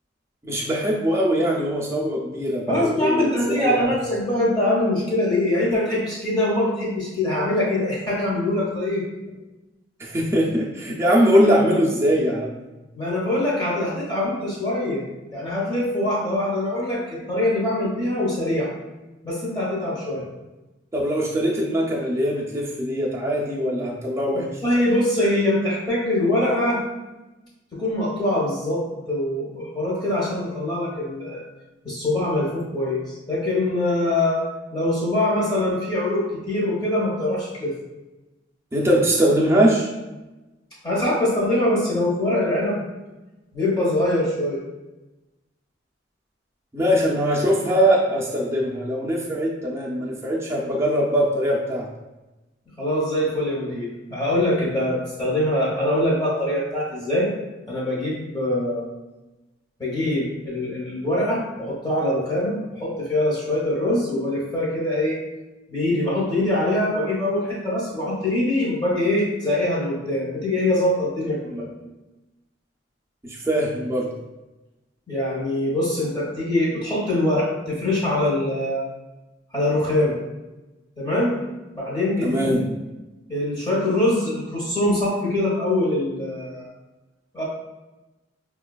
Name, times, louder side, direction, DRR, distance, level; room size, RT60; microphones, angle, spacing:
voice 1, 0.5-3.9 10.0-12.6 20.9-24.5 38.7-39.9 46.7-51.9 73.2-74.1 82.2-82.6, equal, 15° right, -3 dB, 0.5 m, -21 dB
voice 2, 2.7-9.1 10.9-11.0 12.9-15.0 15.3-18.7 19.2-20.2 24.3-26.8 27.7-31.4 31.8-34.4 34.7-37.7 40.8-42.8 43.5-44.6 52.8-57.3 57.7-58.8 59.8-65.2 65.7-71.7 75.1-78.9 79.5-80.2 81.0-81.4 81.7-82.6 83.3-86.7 87.3-87.4, left 1 dB, 25° left, -6 dB, 0.9 m, -23 dB
5.3 x 2.3 x 2.3 m, 1.1 s
head